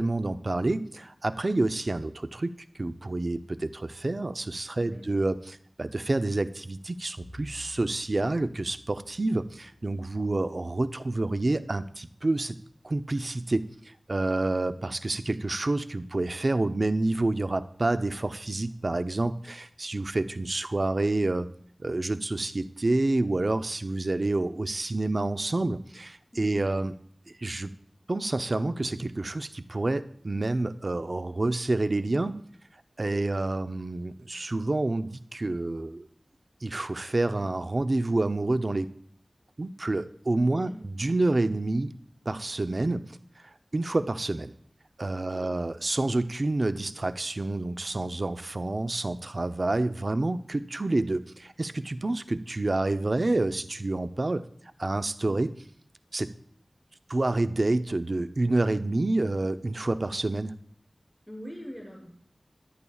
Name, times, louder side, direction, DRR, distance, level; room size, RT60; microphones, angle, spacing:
voice 1, 0.0-12.6 12.8-21.5 21.8-26.9 27.4-27.7 28.1-32.4 33.0-36.1 36.6-38.9 39.6-41.9 42.3-43.2 43.4-44.5 45.0-54.4 54.8-55.5 56.1-56.3 57.1-60.6, right 2 dB, 50° right, 10 dB, 0.6 m, -28 dB
Bowed string instrument, 7.2-11.8, equal, 60° left, 2.1 m, -53 dB
voice 2, 40.4-40.8 45.1-45.5 61.3-62.1, equal, 10° left, -3 dB, 6.2 m, -43 dB
24.5 x 8.6 x 2.3 m, 0.62 s
wide cardioid pair, 45°, 0 cm